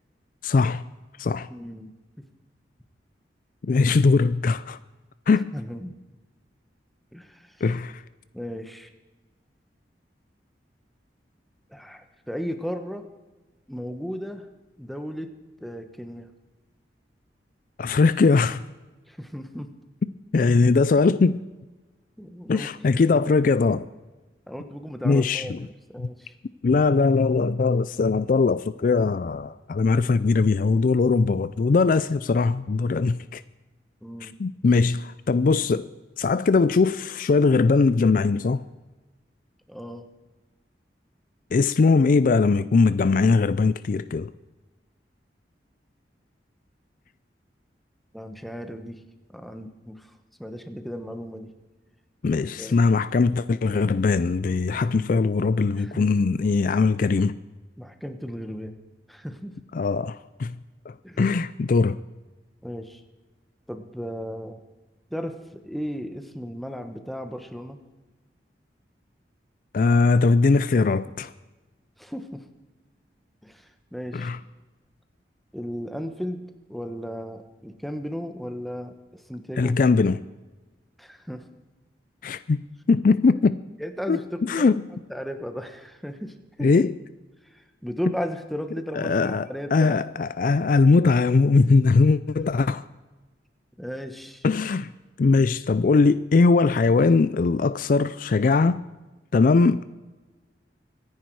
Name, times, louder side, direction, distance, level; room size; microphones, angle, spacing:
voice 1, 0.4-0.8 1.2-1.5 3.6-4.8 5.3-5.5 7.6-8.0 17.8-18.6 20.3-21.4 22.5-23.8 25.0-25.6 26.6-33.4 34.2-35.9 36.2-38.6 41.5-44.3 52.2-57.4 59.7-60.6 60.9-62.0 69.7-71.3 74.1-74.4 79.6-80.2 82.2-82.6 82.9-83.6 84.1-84.8 86.6-86.9 88.9-92.8 94.4-94.9 95.2-98.8 99.3-99.8, left 4 dB, 50° left, 0.4 m, -20 dB
voice 2, 1.5-1.9 5.3-5.9 7.1-7.6 8.3-8.9 11.7-13.0 13.7-14.5 14.8-15.3 15.6-16.3 19.1-19.7 22.2-23.4 24.5-26.3 34.0-34.3 39.7-40.0 48.1-49.0 49.3-51.5 52.3-52.8 55.7-56.2 57.8-58.7 59.1-59.5 61.0-61.3 62.6-63.0 63.7-64.6 65.1-67.8 72.0-72.4 73.4-74.4 75.5-76.4 76.7-79.7 81.0-81.4 83.8-86.7 87.4-90.1 93.8-94.4, equal, ahead, 1.1 m, -35 dB
25.0 x 10.5 x 4.7 m
head